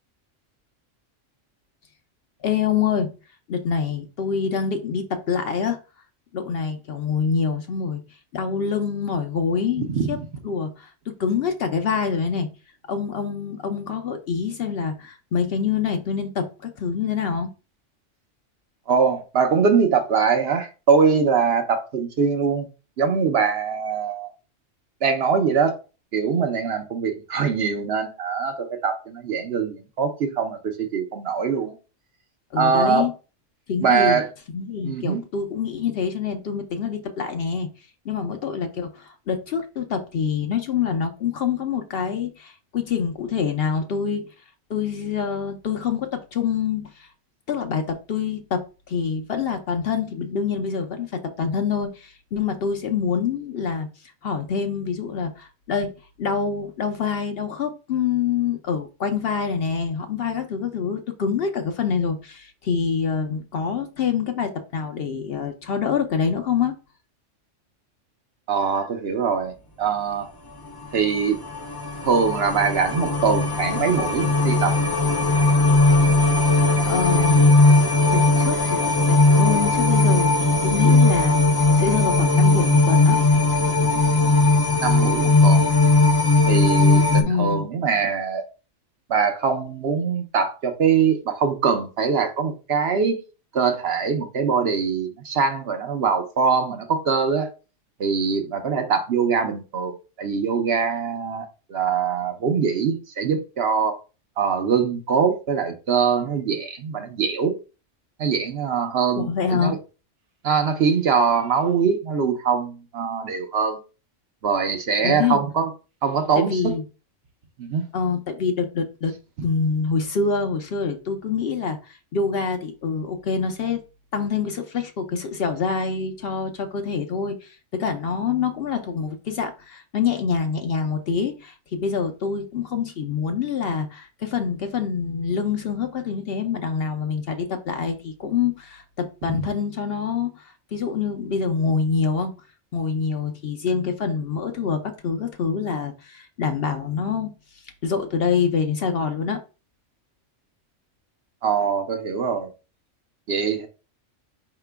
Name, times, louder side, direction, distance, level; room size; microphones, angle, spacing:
voice 1, 2.4-3.1 3.5-5.8 6.3-8.0 8.3-10.2 10.4-12.5 12.9-17.5 32.5-33.1 33.7-34.2 34.5-37.7 38.1-44.3 44.7-47.1 47.5-53.9 54.2-55.9 56.2-66.8 76.9-77.4 78.1-83.2 87.3-87.7 109.1-109.8 115.0-115.4 116.4-116.8 117.9-119.1 119.4-123.8 124.1-142.3 142.7-147.3 147.8-149.4, left 6 dB, 60° left, 0.7 m, -26 dB
voice 2, 9.8-10.2 18.9-22.7 23.0-24.3 25.0-25.8 26.1-31.7 32.6-33.1 33.8-34.3 34.8-35.2 68.5-70.3 70.9-71.4 72.0-74.8 84.8-85.7 86.5-88.5 89.1-93.2 93.5-97.5 98.0-104.0 104.4-107.6 108.2-109.8 110.4-113.8 114.4-115.7 116.0-116.8 117.6-117.8 139.3-139.4 151.4-152.5 153.3-153.7, right 6 dB, 60° right, 0.9 m, -22 dB
sound 1, 71.0-87.2, left 2 dB, 30° left, 0.4 m, -18 dB
4.8 x 2.9 x 3.3 m
omnidirectional pair, 1.3 m